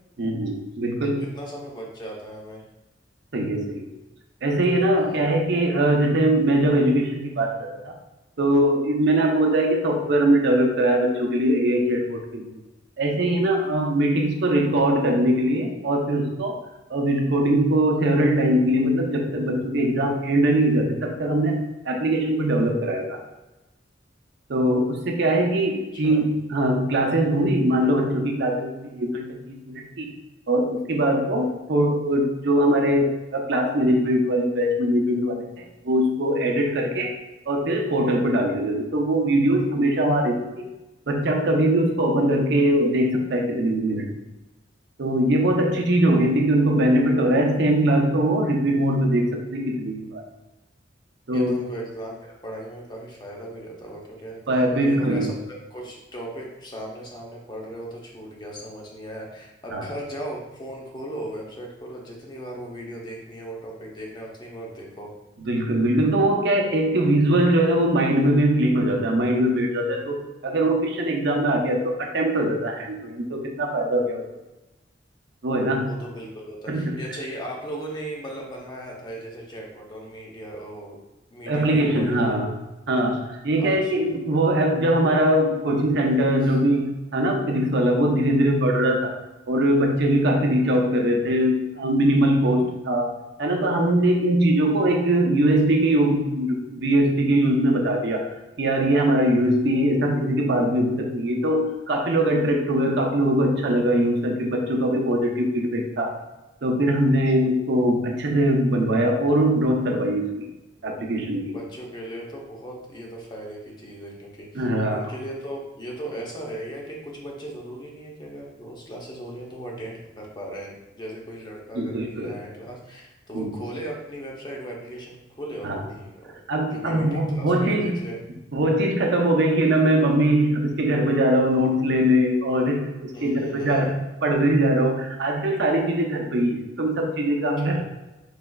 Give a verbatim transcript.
हुँ, हुँ, बिल्कुल कितना समय बच जाता है भाई। सही है, सही है। ऐसे ही है ना क्या है कि अ, जैसे मैं जब एजुकेशन की बात कर रहा था, तो इ मैंने आपको बताया कि सॉफ्टवेयर हमने डेवलप कराया बच्चों के लिए एआई चैटबॉट के थ्रू। ऐसे ही है ना अ, मीटिंग्स को रिकॉर्ड करने के लिए और फिर उसको अ, रिकॉर्डिंग को सेवरल टाइम के लिए मतलब जब तक बच्चों के एग्ज़ाम एंड नहीं हो जाते, तब तक हमने एप्लीकेशन को डेवलप कराया था। तो उससे क्या है कि कि अच्छा। हाँ, क्लासेस हुई, मान लो बच्चों की क्लासेस हुई एक घंटे तीस मिनट की और उसके बाद वो वो अ, जो हमारे अ, क्लास मैनेजमेंट वाले, बैच मैनेजमेंट वाले थे, वो उसको एडिट करके और फिर पोर्टल पे डाल देते थे। तो वो वीडियोज़ हमेशा वहाँ रहती थी। बच्चा कभी भी उसको ओपन करके देख सकता है कितने भी मिनट में। तो ये बहुत अच्छी चीज़ हो गई थी कि उनको बेनिफिट हो रहा है, सेम क्लास को वो रिपीट मोड पे देख सकते हैं कितनी भी बार। तो ये तो उनको एग्ज़ाम में पढ़ाई में काफ़ी फ़ायदा भी रहता होगा क्योंकि प कई बार बिल्कुल, ऐसा होता है कुछ टॉपिक सामने-सामने पढ़ रहे हो तो छूट गया, समझ नहीं आया। अब हाँ, घर जाओ, फ़ोन खोलो, वेबसाइट खोलो, जितनी बार वो वीडियो देखनी है, वो टॉपिक देखना है, उतनी बार देखो। बिल्कुल, बिल्कुल। तो वो क्या है एक विज़ुअल जो है वो माइंड में भी क्लिक हो जाता है, माइंड में बैठ जाता है, तो अगर वो क्वेश्चन एग्ज़ाम में आ गया तो अटेम्प्ट हो जाता है हैंड टू हैंड, तो कितना फ़ायदा हो गया बच्चे को, वो है ना? वो तो बिल्कुल होता है। ये अच्छा ये आप लोगों ने ही मतलब बनवाया था जैसे चैटबॉट और मीडिया ओ मीटिंग ऐप एप्लीकेशन वाले हाँ, को? हाँ। ये क्या है कि अच्छा। वो ऐप जब हमारा कोचिंग सेंटर जो भी था ना फिज़िक्स वाला वो धीरे-धीरे बढ़ रहा था और बच्चे भी काफ़ी रीच आउट कर रहे थे, अ, मिनिमल कॉस्ट था, है ना? तो हमने इन चीज़ों को एक यूएसपी के यू वीएसपी के यूज़ में बता दिया कि यार ये हमारा यूएसपी है, ऐसा किसी के पास भी अभी तक नहीं है। तो काफ़ी लोग अट्रैक्ट हुए, काफ़ी लोगों को अच्छा लगा यूज़ करके, बच्चों का भी पॉजिटिव फीडबैक था। तो फिर हमने उसको अच्छे से बनवाया और ग्रोथ करवाई उसकी एप्लीकेशन की। बच्चों के लिए तो बहुत ये तो फ़ायदे की चीज़ है क्योंकि हाँ, उनके लिए तो ये तो ऐसा रह गया कि कुछ बच्चे ज़रूरी नहीं है कि अगर रोज़ क्लासेस हो रही हैं तो वो अटेंड कर पा रहे हैं। जैसे कोई लड़का अगर नहीं बिल्कुल। आया है क्लास तो वो हुँ, खोले अपनी वेबसाइट, वो एप्लीकेशन खोले और हाँ। अपनी अब अब वो रिकॉर्डेड क्लास वो पूरी चीज़ देख ले। वो चीज़ खत्म हो गई कि ना मैं मम्मी उसके घर पे जा रहा हूँ नोट्स लेने और उसके घर पे जा हुँ, पढ़ने जा रहा हूँ। आजकल सारी चीज़ें घर पे ही है। तुम सब चीज़ें काम कर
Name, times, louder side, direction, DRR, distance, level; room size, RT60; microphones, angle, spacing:
voice 1, 0.2-1.2 3.3-3.9 4.4-7.9 8.4-12.6 13.0-16.6 16.9-23.2 24.5-30.2 30.5-37.1 37.5-40.7 41.1-44.1 45.0-50.2 51.3-51.5 54.5-55.3 59.7-59.8 65.5-74.2 75.4-75.9 76.7-77.0 81.5-82.5 82.9-89.1 89.5-106.2 106.6-110.5 110.8-111.5 114.5-115.1 121.7-122.3 123.3-123.5 125.6-125.8 126.5-127.9 128.5-137.8, right 1 dB, 65° right, 1 dB, 0.7 m, -21 dB
voice 2, 1.2-2.7 4.9-5.2 25.9-26.2 31.4-31.5 51.3-65.1 75.8-81.0 81.3-82.3 83.6-83.9 111.5-126.4 126.7-128.2 133.1-134.0 137.6-137.7, right 1 dB, 25° left, -1 dB, 0.8 m, -37 dB
4.8 x 3.2 x 2.3 m, 1.0 s
head